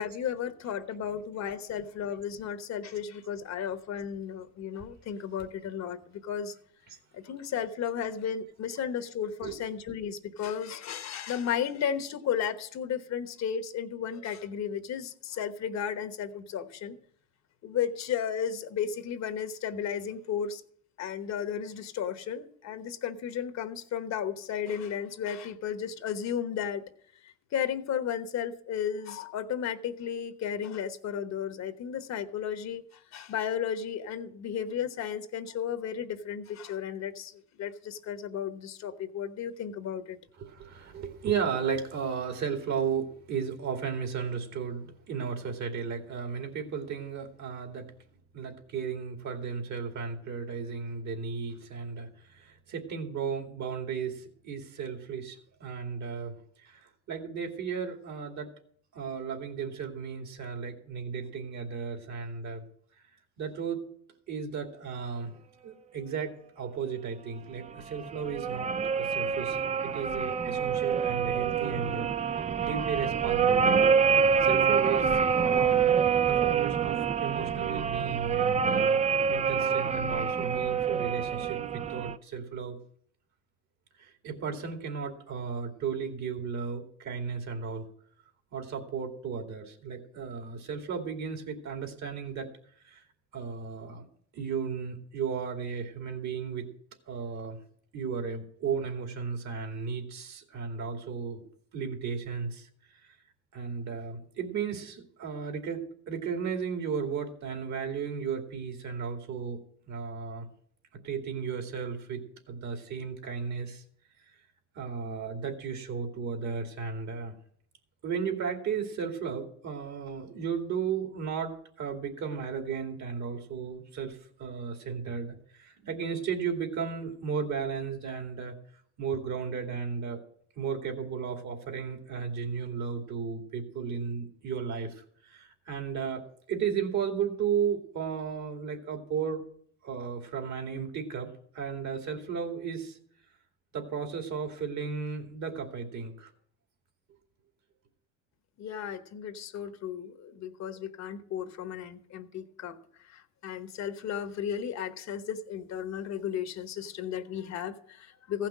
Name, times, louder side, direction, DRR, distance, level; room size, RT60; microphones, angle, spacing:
voice 1, 0.0-6.5 7.1-17.0 17.6-20.6 21.0-26.8 27.5-40.2 148.6-152.8 153.1-158.5, left 8 dB, 55° left, 11 dB, 1.1 m, -34 dB
voice 2, 40.4-47.9 48.3-56.4 56.6-58.5 58.9-62.7 63.4-63.8 64.3-65.4 65.6-68.7 69.0-72.1 72.6-73.8 74.4-75.9 76.2-79.0 79.3-82.8 84.0-87.9 88.5-92.5 92.8-93.0 93.3-94.1 94.3-96.7 97.1-97.6 97.9-101.4 101.7-102.7 103.5-109.6 109.9-110.5 111.0-113.8 114.8-117.4 118.0-128.5 129.0-130.2 130.6-135.0 135.2-139.4 139.8-143.0 143.7-146.3, right 6 dB, 60° right, 5 dB, 2.4 m, -34 dB
sound 1, 67.8-82.2, right 6 dB, 20° right, 0.4 m, -26 dB
15.0 x 5.8 x 7.3 m, 0.62 s
supercardioid pair, 95°, 32 cm